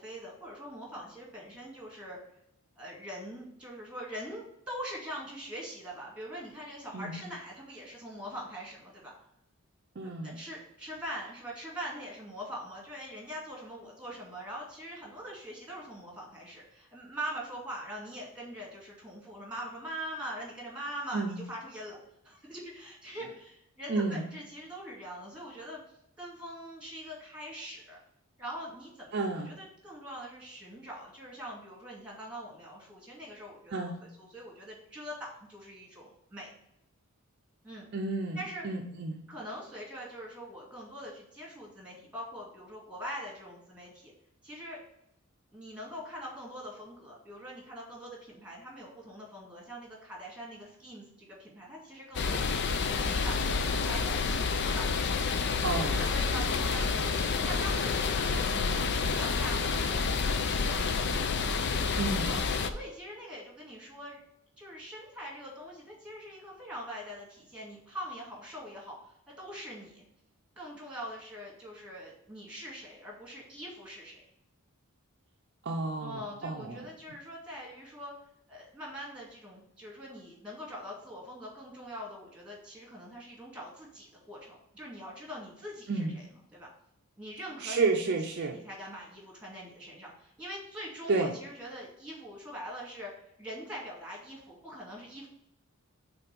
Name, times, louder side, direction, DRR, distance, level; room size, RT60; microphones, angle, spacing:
voice 1, 0.0-2.2 2.8-9.1 10.0-22.0 22.2-25.8 26.2-28.0 28.4-36.5 37.6-37.9 38.3-38.6 39.3-44.1 44.4-44.8 45.5-54.9 55.9-57.1 57.3-60.2 60.6-61.1 62.3-62.4 62.7-64.2 64.6-69.0 69.4-70.1 70.6-74.2 76.0-78.1 78.5-86.3 86.5-86.7 87.2-87.9 88.3-93.1 93.4-95.3, equal, 5° right, -3 dB, 2.2 m, -43 dB
voice 2, 10.0-10.4 21.1-21.4 23.9-24.2 29.1-29.6 33.7-34.0 37.9-38.4 38.6-39.3 55.6-56.0 62.0-62.4 75.6-76.9 85.9-86.2 87.6-88.6 91.1-91.3, right 3 dB, 50° right, 2 dB, 0.6 m, -31 dB
sound 1, 52.1-62.7, left 4 dB, 50° left, 0.5 m, -29 dB
5.8 x 3.8 x 5.2 m, 0.76 s
head